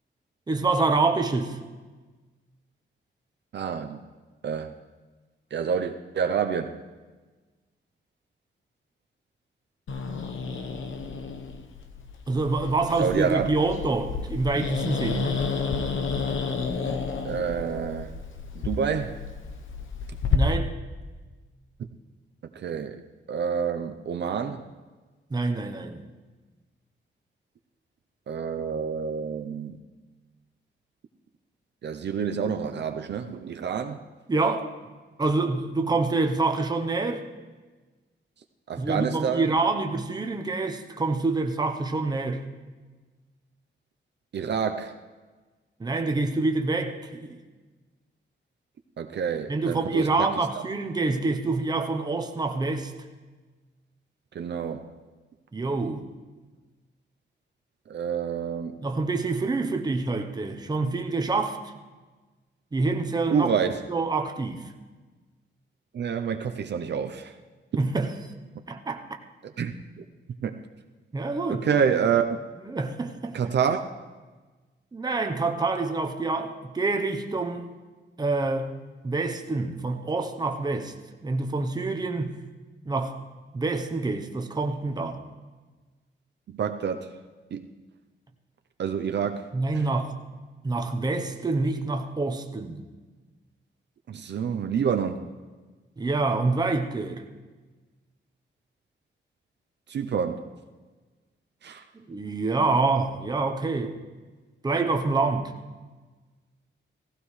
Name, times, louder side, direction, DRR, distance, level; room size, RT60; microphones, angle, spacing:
voice 1, 0.5-1.6 12.3-15.4 20.3-20.7 25.3-26.0 34.3-34.7 35.2-37.2 38.8-42.4 45.8-47.4 49.5-52.9 55.5-56.0 58.8-61.6 62.7-63.5 63.9-64.7 67.8-68.1 68.7-69.0 71.1-71.8 72.7-73.4 74.9-77.8 78.2-78.7 79.0-80.9 81.2-82.4 82.9-83.2 83.5-85.2 89.5-90.1 90.6-92.8 96.0-97.2 101.9-104.0 104.6-105.5, right 3 dB, 20° right, 4 dB, 0.8 m, -26 dB
voice 2, 3.5-4.0 4.4-4.8 5.5-6.8 13.0-13.5 17.2-18.2 18.5-19.3 22.5-23.0 23.3-24.6 28.3-29.8 31.8-34.0 38.7-39.5 44.3-45.0 49.0-50.4 54.3-55.0 57.9-58.8 63.3-63.9 65.9-67.3 69.6-69.7 70.4-70.6 71.5-72.3 73.3-73.9 86.5-87.1 87.5-87.7 88.8-89.5 89.7-89.9 94.1-95.2 99.9-100.5 101.6-101.8, right 7 dB, 60° right, 6 dB, 0.6 m, -28 dB
Growling, 9.9-20.4, left 5 dB, 80° left, 0.9 m, -31 dB
17.5 x 15.5 x 3.2 m, 1.3 s
wide cardioid pair, 170°, 20 cm